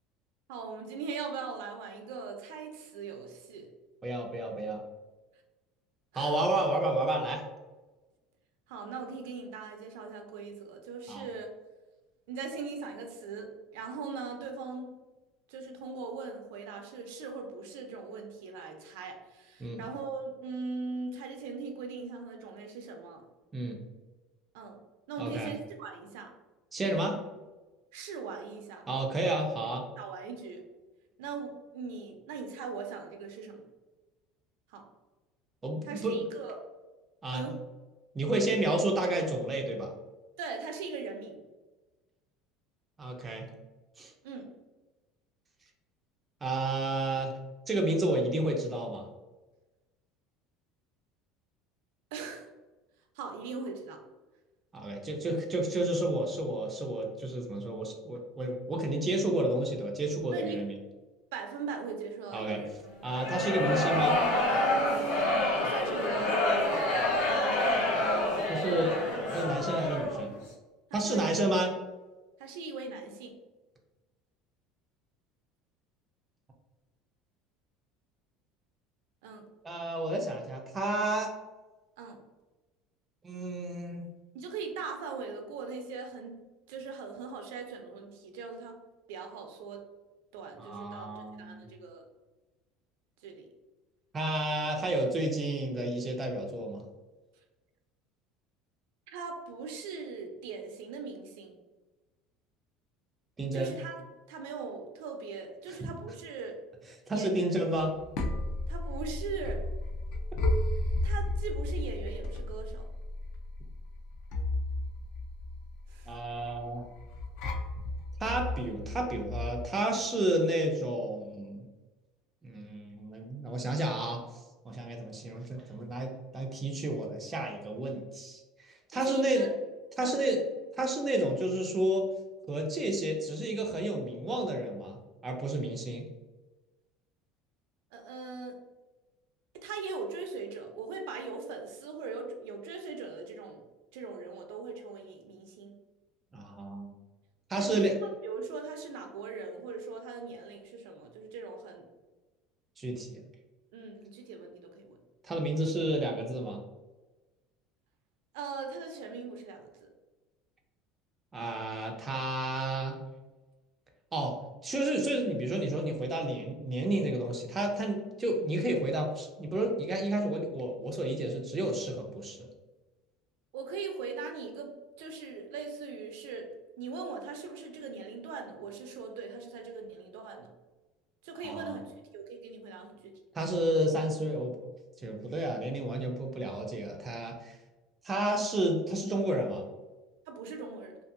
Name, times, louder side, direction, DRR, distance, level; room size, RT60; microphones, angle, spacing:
voice 1, 0.5-3.7 6.1-6.4 8.7-11.5 12.3-14.9 15.5-23.2 24.5-24.8 25.1-26.3 27.9-28.9 29.2-29.3 30.0-30.6 31.2-33.6 34.7-34.9 35.8-36.6 37.3-37.6 40.4-41.4 44.2-44.5 52.1-52.5 53.1-54.0 60.3-60.6 61.3-62.7 65.5-66.5 70.9-71.3 72.4-73.3 79.2-79.5 82.0-82.2 84.3-86.4 86.7-88.8 89.1-89.9 90.3-92.1 93.2-93.5 99.1-101.6 103.5-104.0 104.3-106.6 107.1-107.6 108.7-109.6 111.0-112.9 115.9-116.1 128.9-129.5 130.0-130.3 137.9-138.6 139.5-143.6 143.9-145.8 147.6-151.9 153.7-155.0 158.3-159.9 173.5-174.7 175.0-176.5 176.8-180.5 181.2-183.1 190.3-190.9, right 4 dB, 85° right, 4 dB, 0.5 m, -40 dB
voice 2, 4.0-4.8 6.2-7.4 11.1-11.2 19.6-19.9 23.5-23.8 25.2-25.5 26.7-27.2 28.9-29.9 35.6-36.2 37.2-37.5 38.1-39.9 43.0-43.5 44.0-44.1 46.4-47.4 47.7-49.1 54.7-60.8 62.3-62.6 63.0-64.2 68.5-69.0 69.3-70.3 70.9-71.7 79.6-81.3 83.2-84.0 90.6-91.7 94.1-96.8 103.4-103.7 107.1-107.9 116.1-116.8 118.2-121.7 122.4-124.2 124.6-128.4 128.7-129.5 130.0-130.4 130.8-132.1 132.5-136.1 146.3-146.9 147.5-147.9 152.8-153.2 155.2-156.6 161.3-163.0 164.1-164.4 164.6-172.4 181.4-181.7 183.3-184.5 185.0-187.6 188.0-189.6, right 1 dB, 15° right, 1 dB, 0.4 m, -31 dB
sound 1, 63.1-70.3, left 1 dB, 70° left, 0.9 m, -28 dB
sound 2, 107.8-119.6, left 1 dB, 50° left, 0.4 m, -33 dB
2.6 x 2.6 x 2.5 m, 1.2 s
cardioid pair, 170°, 0 cm